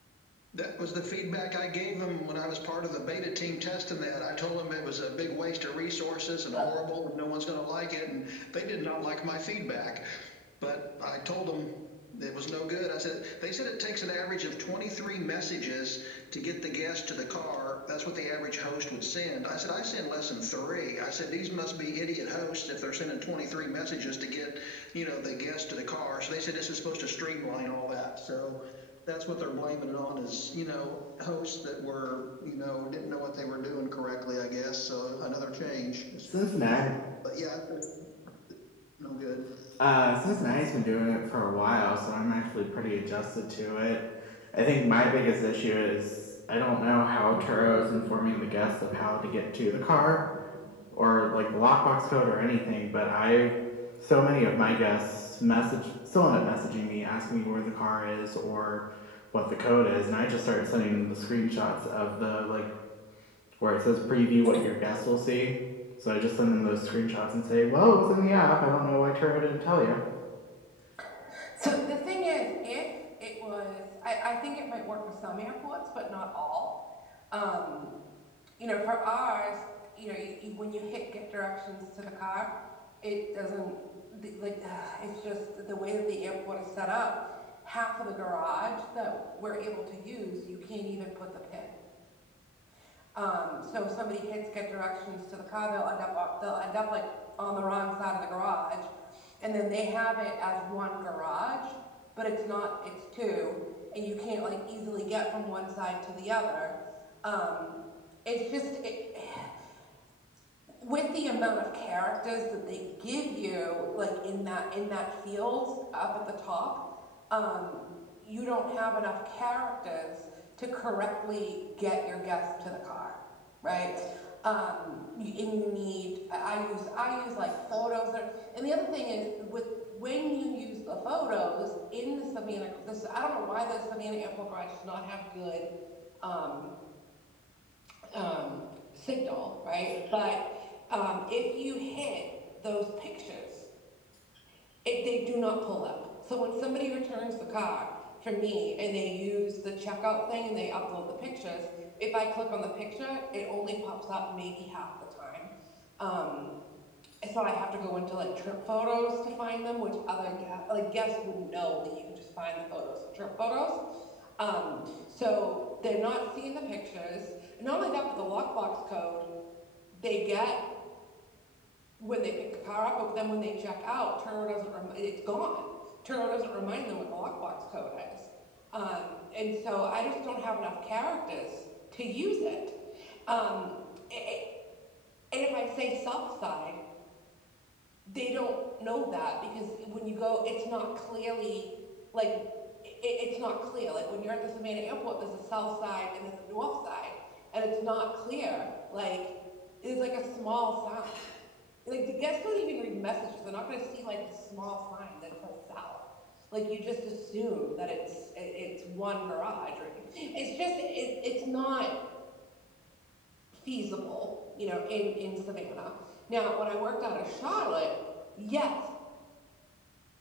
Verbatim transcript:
That was the feedback I gave him when I was part of the beta team testing that. I told him it was a big waste of resources and horrible and no one's going to like it, and they did not like my feedback. But I told them it was no good. I said, they said it takes an average of twenty-three messages to get the guest to the car. That's what the average host would send. I said, I send less than three. I said, these must be idiot hosts if they're sending twenty-three messages to get, you know, the guest to the car. So they said this is supposed to streamline all that. So that's what they're blaming it on, is, you know, hosts that were, you know, didn't know what they were doing correctly, I guess. So another change. Cincinnati. But yeah, no good. Uh, Cincinnati's been doing it for a while, so I'm actually pretty adjusted to it. I think my biggest issue is I don't know how Turo is informing the guests of how to get to the car, or like the lockbox code or anything, but I, so many of my guests message, still end up messaging me, asking me where the car is or what the code is, and I just started sending them the screenshots of the, like, where it says preview what your guests will see. So I just send them those screenshots and say, well, it's in the app, I don't know why Turo didn't tell you. So the thing is, if it was, I, I think it might work for some airports, but not all. Um, you know, for ours, you know, you, you, when you hit get directions to the car, it doesn't, like, it's just the way that the airport is set up. Half of the garage that we're able to use, you can't even put the pin. Um, so if somebody hits get directions to the car, they'll end up, they'll end up like on the wrong side of the garage, and then they have it as one garage, but it's not, it's two, and you can't like easily get from one side to the other. Um, it's just, it, with the amount of characters that they give you, like in that, in that field up at the top, um, you don't have enough characters to correctly get your guests to the car, right? Um, you, and you need, I use, I use like photos, or, and the other thing is, with when you use the photos in the Savannah, this, I don't know why the Savannah Airport Garage does not have good um, um, signal, right? But um, if you hit those pictures, it, they do not pull up. So when somebody returns the car, for me, and they use the checkout thing and they upload the pictures, if I click on the picture, it only pops up maybe half the time. Um, so I have to go into like trip photos to find them, which other guests, like guests wouldn't know that you can just find the photos in trip photos. Um, so they're not seeing the pictures. And not only that, with the lockbox code, they get when they pick the car up, but then when they check out, Turo doesn't, it's gone. Turo doesn't remind them what the lockbox code is. Um, and so I just don't have enough characters to use it. Um, it and if I say south side, they don't know that, because when you go, it's not clearly, like, it, it's not clear. Like when you're at the Savannah Airport, there's a south side and there's a north side, and it's not clear. Like, it's like a small sign. Like, the guests don't even read messages. They're not going to see, like, the small sign that says south. Like, you just assume that it's it's one garage. It's just, it, it's not feasible, you know, in, in Savannah. Now, when I worked out of Charlotte, yes,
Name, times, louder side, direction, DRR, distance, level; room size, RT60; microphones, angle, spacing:
voice 1, 0.5-11.7 12.1-36.4 37.2-37.8 39.0-39.8, left 2 dB, 80° left, 3 dB, 1.3 m, -35 dB
voice 2, 36.3-36.9 39.8-50.2 50.9-53.6 54.0-62.7 63.6-65.6 66.0-70.0 201.1-201.3, left 1 dB, 40° left, 1 dB, 0.7 m, -27 dB
sound 1, 47.3-52.1, right 4 dB, 90° right, 0.5 m, -42 dB
voice 3, 71.0-76.7 77.3-77.9 78.6-79.6 80.0-82.5 83.0-83.8 84.1-87.3 87.6-91.7 92.8-97.1 97.4-98.9 99.1-101.7 102.2-103.6 103.9-106.7 107.2-107.8 108.3-109.9 110.8-116.7 117.3-117.8 118.2-123.2 123.6-129.7 129.9-135.7 136.2-136.7 138.0-138.6 138.9-142.3 142.6-143.6 144.8-146.0 146.3-147.9 148.2-151.6 152.0-155.5 156.0-156.5 157.2-164.0 164.4-169.2 169.9-170.6 172.0-175.7 176.0-178.2 178.7-181.6 181.9-182.6 182.9-183.7 184.1-184.4 185.3-186.8 188.1-191.7 192.1-192.4 192.8-197.1 197.5-199.3 199.8-201.3 201.9-206.0 206.5-208.0 208.3-211.9 213.5-215.9 216.3-218.0 218.4-218.9, equal, 5° right, -5 dB, 1.9 m, -34 dB
17.5 x 6.8 x 2.6 m, 1.5 s
head